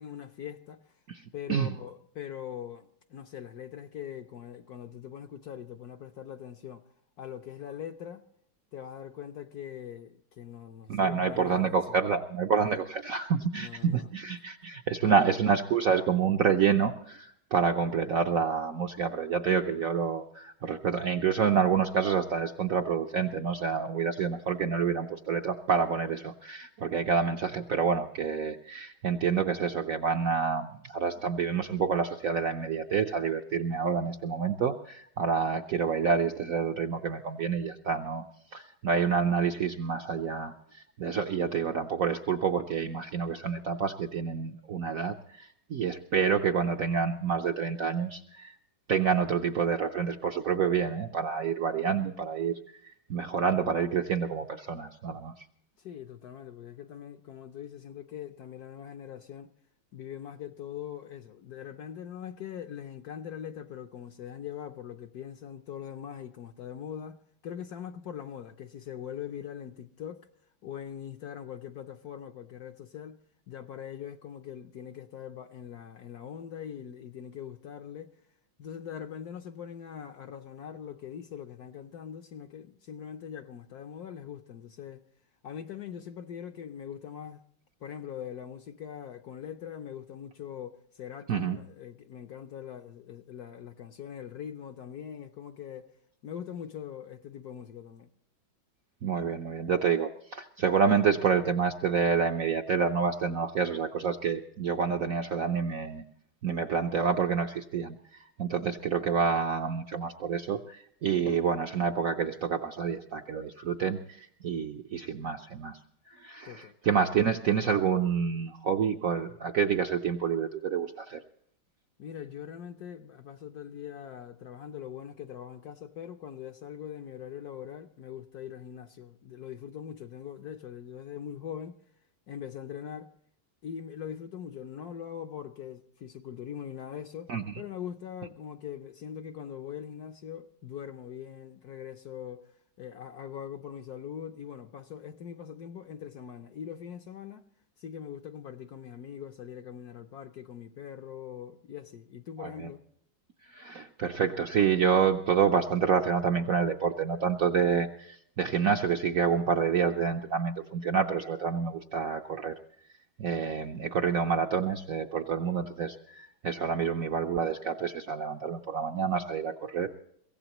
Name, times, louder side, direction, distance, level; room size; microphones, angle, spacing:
voice 1, 0.0-1.0 1.3-6.8 7.2-8.2 8.7-12.0 12.6-12.8 13.6-14.1 15.0-15.2 55.8-59.5 59.9-70.3 70.6-73.2 73.5-78.2 78.6-85.0 85.4-87.4 87.8-95.9 96.2-98.1 116.4-116.8 122.0-131.8 132.3-133.1 133.6-142.5 142.8-147.5 147.8-152.8, left 9 dB, 65° left, 1.0 m, -42 dB
voice 2, 10.9-38.3 38.5-48.6 48.9-55.3 91.3-91.6 99.0-106.0 106.4-108.0 108.4-115.8 116.1-121.2 137.3-137.5 152.4-152.7 153.5-162.6 163.2-169.9, right 6 dB, 65° right, 0.8 m, -28 dB
23.0 x 17.0 x 3.0 m
omnidirectional pair, 2.2 m